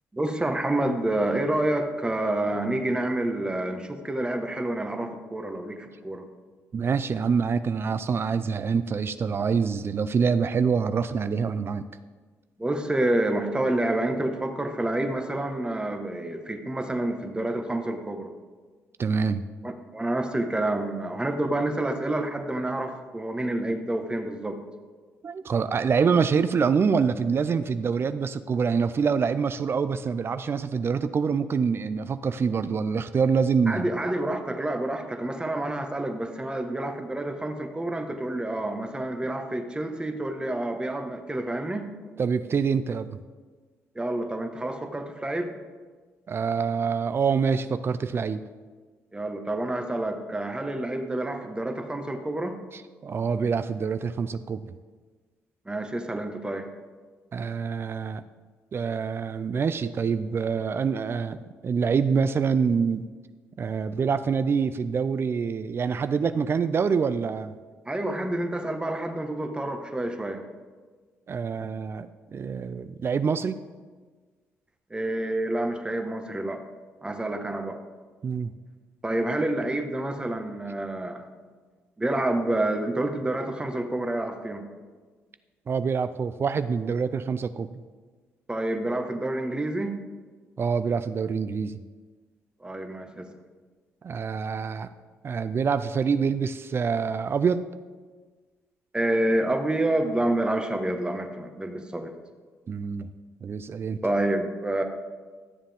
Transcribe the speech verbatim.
بص يا محمد، آه، ايه رأيك آه، نيجي نعمل آه، نشوف كده لعبة حلوة نلعبها في الكورة لو ليك في الكورة. ماشي يا عم، معاك. انا اصلا عايز زهقان فقشطه. لو عايز لو في لعبه حلوه عرفني عليها وانا معاك. بص، آه، محتوى اللعبة انت بتفكر في لعيب مثلا، آه، في يكون مثلا في الدوريات الخمسة الكبرى. تمام. وأنا وأنا نفس الكلام، آه، وهنفضل بقى نسأل أسئلة لحد ما نعرف هو مين اللعيب ده وفين بالظبط. خلاص، لعيبه مشاهير في العموم ولا في لازم في الدوريات بس الكبرى؟ يعني لو في لو لعيب مشهور قوي بس ما بيلعبش مثلا في الدوريات الكبرى ممكن نفكر فيه برضو، ولا الاختيار لازم؟ عادي عادي براحتك، لا براحتك. مثلا انا هسألك بس ما بيلعب في الدوريات الخمسة الكبرى انت تقول لي اه، مثلا بيلعب في تشيلسي تقول لي اه بيلعب كده، فاهمني؟ طب ابتدي انت يلا. يلا، طب انت خلاص فكرت في لعيب؟ اه آه، ماشي، فكرت في لعيب. يلا، طب انا هسألك، هل اللعيب ده بيلعب في الدوريات الخمسة الكبرى؟ اه بيلعب في الدوريات الخمسه الكبرى. ماشي، اسأل انت طيب. آه آه ماشي طيب. آه أنا آه اللعيب مثلا آه بيلعب في نادي في الدوري، يعني حدد لك مكان الدوري ولا؟ ايوه حدد انت، اسأل بقى لحد ما تفضل تقرب شوية شوية. آه آه لعيب مصري؟ إيه لا، مش لعيب مصري لا. هسألك انا بقى. مم. طيب هل اللعيب ده مثلا آه، بيلعب آه، انت قلت الدوريات الخمسة الكبرى يلعب فيهم؟ هو بيلعب في في واحد من الدوريات الخمسة الكبرى. طيب بيلعب في الدوري الانجليزي؟ اه بيلعب في الدوري الإنجليزي. طيب ماشي، اسأل. آه آه بيلعب في فريق بيلبس آه أبيض. إيه ابيض؟ لا ما بيلعبش ابيض، لا ما بيلبس ابيض. مم. طب اسأل أنت. طيب،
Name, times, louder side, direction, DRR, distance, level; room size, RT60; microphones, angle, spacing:
voice 1, 0.1-6.3 12.6-18.3 19.6-24.6 33.7-41.9 43.9-45.5 49.1-52.6 55.6-56.7 67.8-70.4 74.9-76.6 77.0-77.8 79.0-81.2 82.0-84.7 88.5-90.0 92.6-93.3 98.9-102.1 104.0-104.8, right 1 dB, 15° right, 5 dB, 1.3 m, -28 dB
voice 2, 6.7-11.9 19.0-19.4 25.2-33.9 42.2-43.2 46.3-48.4 52.7-54.7 57.3-58.2 58.7-61.4 61.6-63.1 63.6-67.5 71.3-72.1 72.3-73.6 78.2-78.5 85.7-87.8 90.6-91.8 94.0-94.9 95.2-97.7 102.7-103.1 103.4-104.0, right 6 dB, 45° right, 12 dB, 0.5 m, -26 dB
13.0 x 7.2 x 3.5 m, 1.4 s
supercardioid pair, 55°, 5 cm